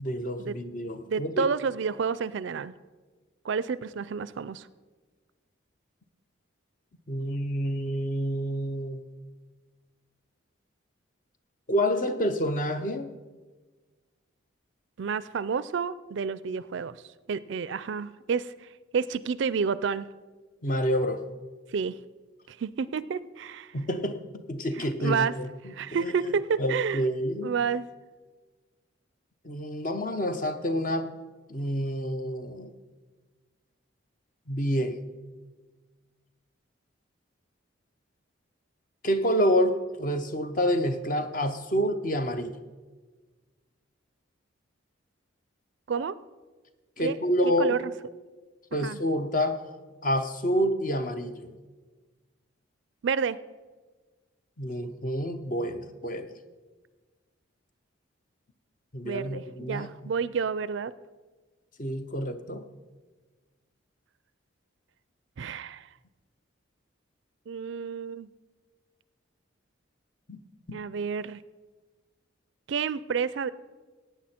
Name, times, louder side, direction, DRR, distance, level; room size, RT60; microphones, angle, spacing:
voice 1, 0.0-1.5 7.1-9.0 11.7-13.1 20.6-21.2 23.7-24.2 24.5-25.7 26.0-26.1 26.6-27.5 29.4-31.1 31.5-32.7 34.5-35.0 39.0-42.5 47.0-47.7 48.7-49.6 50.0-51.5 54.6-56.3 58.9-59.9 61.8-62.6 70.3-70.4 70.7-70.8, equal, 40° left, 9 dB, 0.7 m, -28 dB
voice 2, 1.1-2.7 3.4-4.7 15.0-17.0 17.3-20.1 21.7-22.0 22.5-23.7 24.7-25.3 25.6-27.0 27.4-27.9 45.9-46.2 47.0-47.2 47.6-47.9 48.7-49.0 53.0-53.4 59.0-60.9 65.4-65.9 67.5-68.3 70.7-71.4 72.7-73.5, right 6 dB, 65° right, 17 dB, 0.4 m, -30 dB
16.0 x 9.0 x 4.3 m, 1.3 s
head